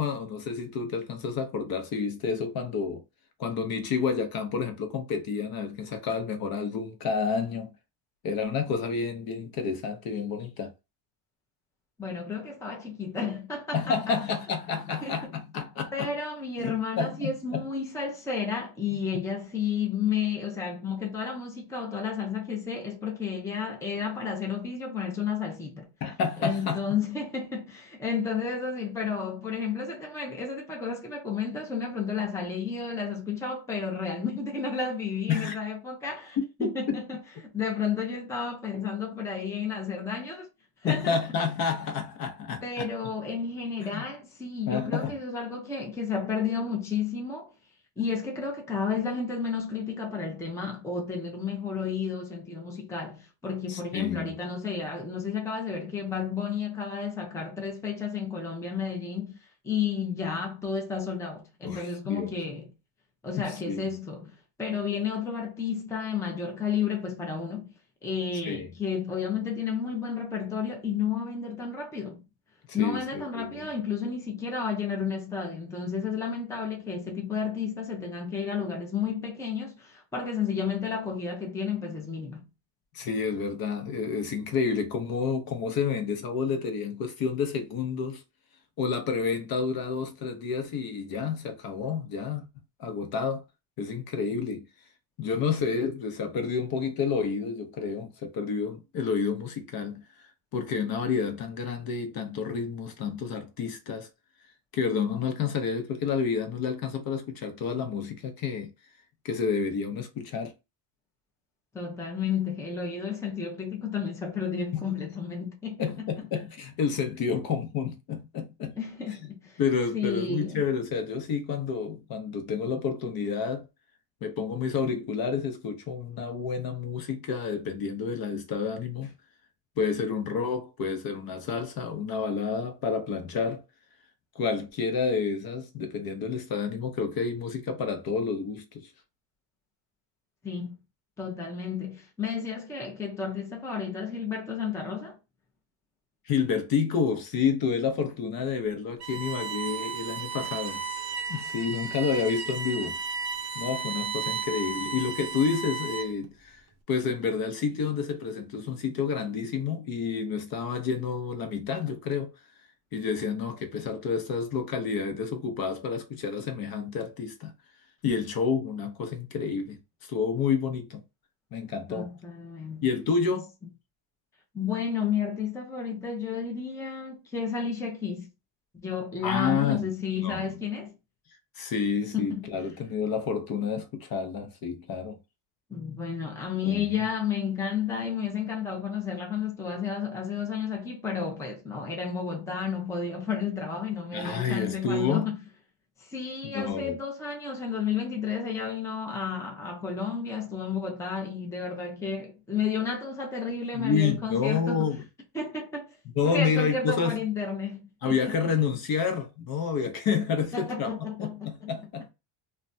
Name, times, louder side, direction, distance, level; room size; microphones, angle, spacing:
voice 1, 0.0-3.0 3.4-7.7 8.2-10.7 13.7-16.1 16.6-17.7 18.9-19.2 26.0-26.8 35.3-35.6 36.9-37.0 40.8-42.9 43.8-44.1 44.7-45.2 53.7-54.3 61.6-62.3 63.3-63.8 68.5-68.7 72.7-73.7 82.9-88.2 88.8-92.5 92.8-93.4 93.8-94.7 95.2-104.1 104.7-108.7 109.2-110.5 114.7-114.9 115.8-118.8 119.2-119.3 119.6-123.7 124.2-129.1 129.8-133.6 134.4-138.9 146.3-150.8 151.3-153.0 153.5-156.6 156.9-162.3 162.9-167.5 168.0-171.0 171.5-172.1 172.8-173.5 179.2-179.8 180.2-180.5 181.6-185.2 186.6-186.9 194.1-195.3 196.4-196.9 203.7-205.0 206.2-207.2 208.0-212.1, left 6 dB, 45° left, 0.7 m, -29 dB
voice 2, 12.0-14.2 14.9-15.2 15.9-25.9 26.4-40.5 40.8-41.2 42.6-47.5 48.0-62.7 63.2-67.7 68.0-72.2 72.7-82.4 111.7-116.1 118.8-119.6 119.9-120.6 140.4-140.8 141.2-145.2 171.9-172.8 174.5-178.3 178.8-180.9 182.1-182.5 185.7-195.4 196.0-204.9 205.3-205.9 206.2-208.5 210.5-211.7, left 6 dB, 5° left, 0.5 m, -32 dB
Bowed string instrument, 149.0-156.3, right 5 dB, 35° right, 0.5 m, -34 dB
3.1 x 2.2 x 2.6 m
cardioid pair, 130°, 50 cm